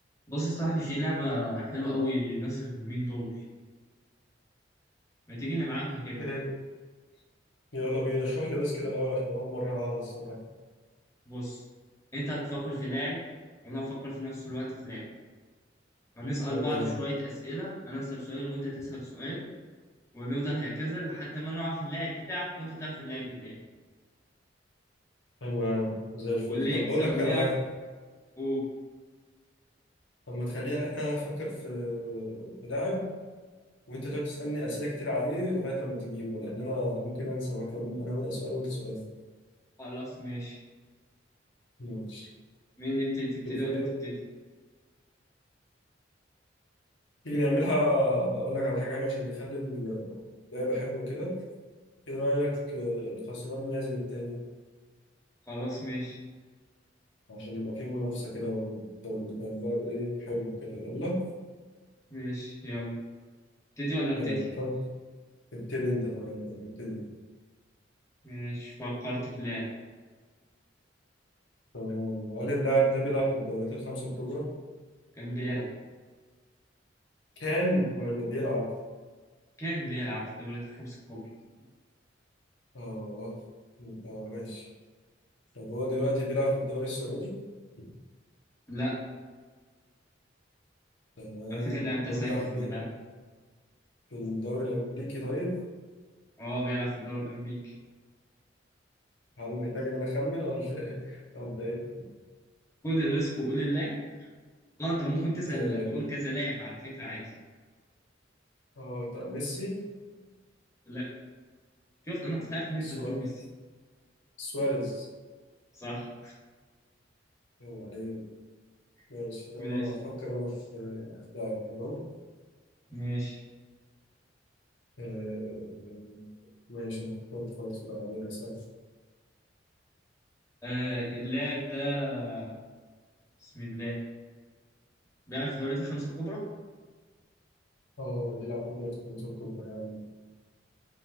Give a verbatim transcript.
بص يا صاحبي، في لعبة حلوة قوي للناس الهجومين دول. ما تيجي نلعبها كده؟ ايه، يلا بينا. اشرح لي بس كده الاول عشان اول مره العبها الصراحه. بص، انت هتفكر في لاعب وانا هفكر في نفس الوقت في لاعب. هنسأل بعض تمام. شوية أسئلة، انا أسأل سؤال وانت تسأل سؤال، ونفضل هكذا لحد ما نعرف اللاعب بتاعك وانت تعرف اللاعب بتاعي. حلو قوي زي الفل. واللي طب بقول يكسب لك على ويعرف. حاجه. و طب ما تخليها احنا نفكر في في لاعب، وانت تقعد تسالني اسئله كتير عليه لغايه لما تجيبه، لان انا ممكن انسى مثلا. ممكن ابدا سؤال وانت سؤال. خلاص ماشي. ماشي. مين يبتدي، تبتدي شوف ولا انا. تبتدي؟ تيجي نعملها. اقول لك على حاجه حلوه عشان نخلي اللعبه حلوه كده. ايه رايك؟ آه، الخسران يعزم التاني خلاص ماشي. عشان يبقى في منافسه كده، وتبقى اللعبه ايه حلوه كده. يلا. ماشي يلا. تبتدي ولا ابتدي؟ آه، فك- ابتدي انت. طيب يلا ابتدي. ماشي، فكرت في لاعب. تمام. هل اللاعب ده بيلعب في الدوريات الخمسة الكبرى؟ كان بيلعب. كان ولا بيلعب؟ كان بيلعب في الدوريات الخمسة الكبرى. اه. يبقى ماشي. طب هو دلوقتي بيلعب في الدوري السعودي؟ لا. على فكرة تمام. اللاعب ده طب سهل، بيلعب خلي في بالك. في الدوري الأمريكي طيب؟ اه بيلعب في الدوري الأمريكي. هل محتاج إن أنا أخمن ولا ولا إيه؟ قول الاسم وقول اللاعب. اه انت ممكن تسأل، قول آه. كذا لاعب على فكرة عادي. آه، طب ميسي؟ لا. شفت، انا كنت عارف ان انت هتقول سوا... ميسي. سواريز. صح. يلا عليك. ماشي يلا ماشي. أفكر أنا في في لاعب. تمام. ماشي. آه. ماشي أنا فكرت خلاص في لاعب. يلا اسأل. آه اللاعب ده، بسم الله، بيلعب في الدوريات الخمسة الكبرى. اه بيلعب في الدوري الخمسة الكبرى يعني.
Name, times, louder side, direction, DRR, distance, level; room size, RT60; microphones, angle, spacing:
voice 1, 0.3-3.4 5.3-6.2 11.3-11.6 12.1-13.2 13.6-15.1 16.1-19.4 20.1-23.5 26.4-27.5 28.4-28.6 39.8-40.6 42.8-44.2 55.5-56.2 62.1-62.9 63.8-64.4 68.2-69.7 75.2-75.6 79.6-81.2 88.7-89.0 91.5-92.9 96.4-97.7 102.8-104.0 104.8-107.2 110.9-111.1 112.0-113.3 115.7-116.3 119.6-119.9 122.9-123.4 130.6-132.5 133.4-134.0 135.3-136.4, equal, 15° left, -6 dB, 1.3 m, -33 dB
voice 2, 6.2-6.5 7.7-10.4 16.4-16.9 25.4-27.5 30.3-33.1 33.9-39.0 41.8-42.3 43.4-43.9 47.2-50.2 50.5-51.3 52.1-54.5 57.3-61.2 64.2-64.7 65.5-67.0 71.7-74.5 77.4-78.7 82.7-83.4 83.8-84.7 85.5-87.4 87.8-87.9 91.2-92.7 94.1-95.6 99.4-101.9 105.5-106.0 108.8-109.8 112.8-113.2 114.4-115.0 117.6-118.3 119.1-122.0 125.0-126.3 126.7-128.5 138.0-140.0, equal, 90° left, -4 dB, 1.2 m, -32 dB
5.2 x 3.7 x 2.7 m, 1.4 s
head